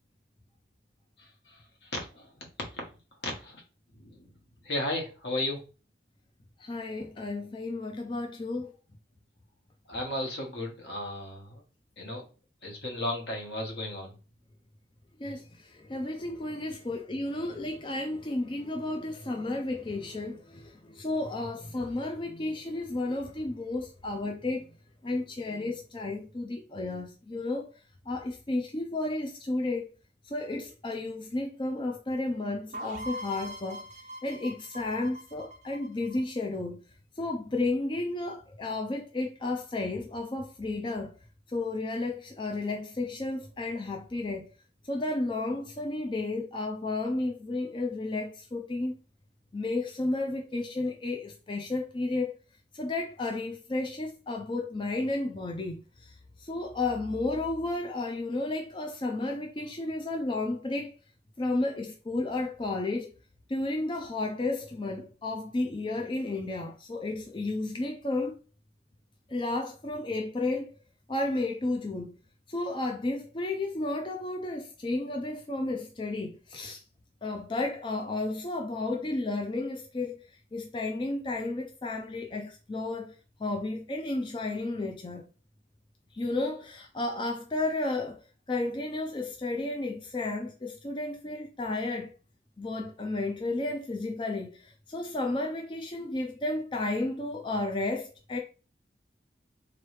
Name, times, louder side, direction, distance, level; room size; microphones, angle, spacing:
voice 1, 1.8-2.5 2.7-2.8 3.2-3.6 4.0-4.3 4.6-5.6 9.9-11.6 12.0-12.2 12.6-14.1, left 1 dB, 75° left, 1.3 m, -34 dB
voice 2, 6.6-8.7 15.2-24.7 25.0-27.8 28.1-29.9 30.2-33.9 34.2-36.8 37.2-41.1 41.5-44.5 44.8-49.0 49.5-52.3 52.7-60.9 61.4-63.1 63.5-68.4 69.3-70.7 71.1-72.2 72.5-76.8 77.2-85.2 86.1-88.2 88.5-92.1 92.6-98.4, left 2 dB, 30° left, 0.4 m, -32 dB
sound 1, 32.7-36.5, right 1 dB, 40° right, 0.9 m, -42 dB
3.8 x 3.1 x 3.2 m
head